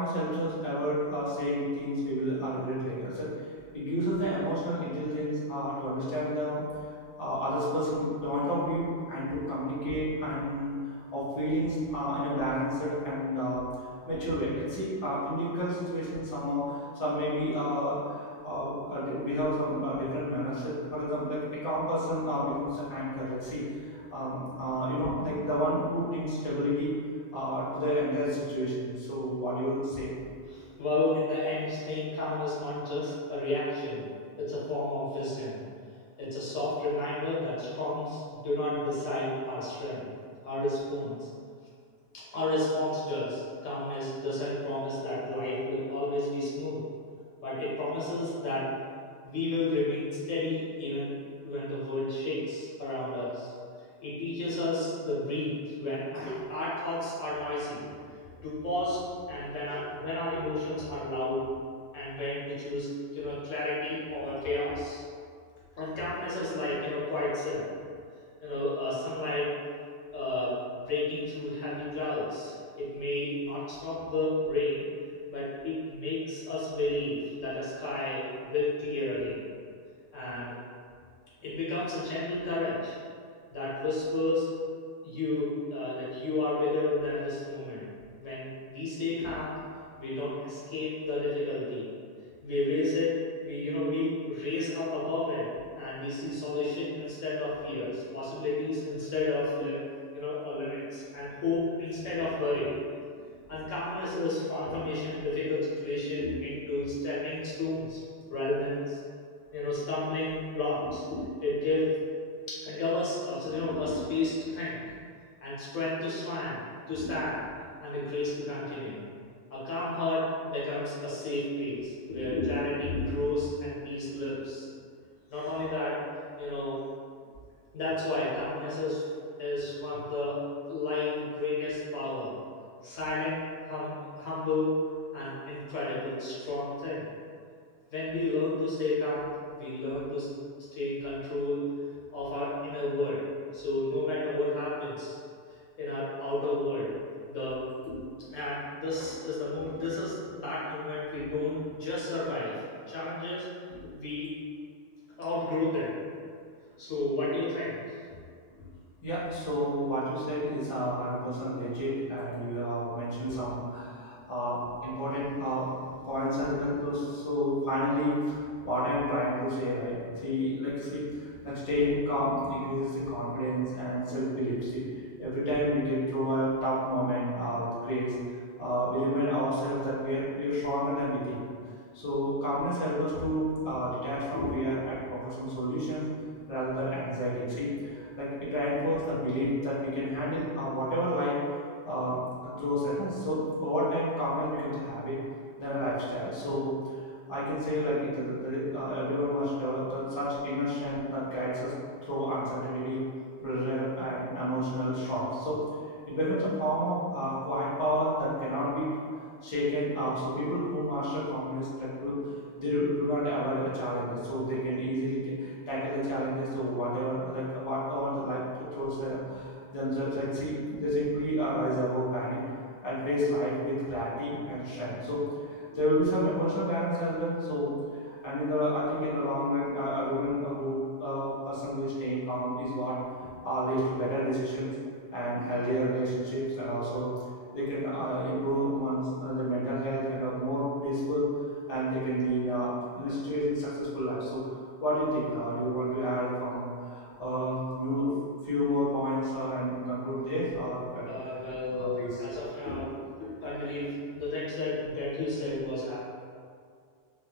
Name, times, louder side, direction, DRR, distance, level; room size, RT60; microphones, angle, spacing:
voice 1, 0.0-3.3 3.7-6.6 7.2-10.8 11.1-13.6 14.1-26.9 27.3-30.1 59.7-59.8 60.3-60.4 159.0-165.7 166.1-178.2 178.6-181.4 181.9-186.0 186.5-191.4 191.8-192.2 192.6-195.2 195.6-197.0 197.3-201.7 202.0-203.0 203.4-205.6 206.1-208.9 209.4-212.2 212.6-222.4 222.8-233.0 233.4-234.7 235.1-237.1 237.5-241.2 241.7-244.4 244.8-248.1 248.4-251.1 251.7-252.2, equal, 35° left, -8 dB, 0.7 m, -30 dB
voice 2, 30.5-34.1 34.4-35.6 36.2-40.0 40.4-41.3 42.1-46.8 47.4-48.7 49.2-51.2 51.4-53.5 54.0-58.0 58.4-61.4 61.9-65.0 65.8-67.6 68.4-69.5 70.1-70.6 70.9-74.8 75.3-78.3 78.5-79.4 80.1-80.5 81.4-83.0 83.5-84.5 85.0-87.9 88.2-89.6 90.0-91.9 92.4-95.5 95.8-99.8 100.1-102.7 103.5-108.0 108.3-109.0 109.5-111.9 112.5-114.8 115.4-117.4 117.8-119.0 119.5-124.7 125.3-126.0 126.4-126.8 127.7-129.1 129.4-130.4 130.7-132.4 132.8-134.8 135.1-137.1 137.9-140.3 140.7-141.7 142.1-143.2 143.5-145.2 145.8-146.9 147.3-148.0 148.3-153.5 153.9-154.3 155.2-155.9 156.8-158.0 184.3-184.5 225.7-225.8 251.0-252.9 253.2-256.0, left 2 dB, 80° left, -8 dB, 1.3 m, -32 dB
3.2 x 2.3 x 2.8 m, 2.1 s
omnidirectional pair, 1.3 m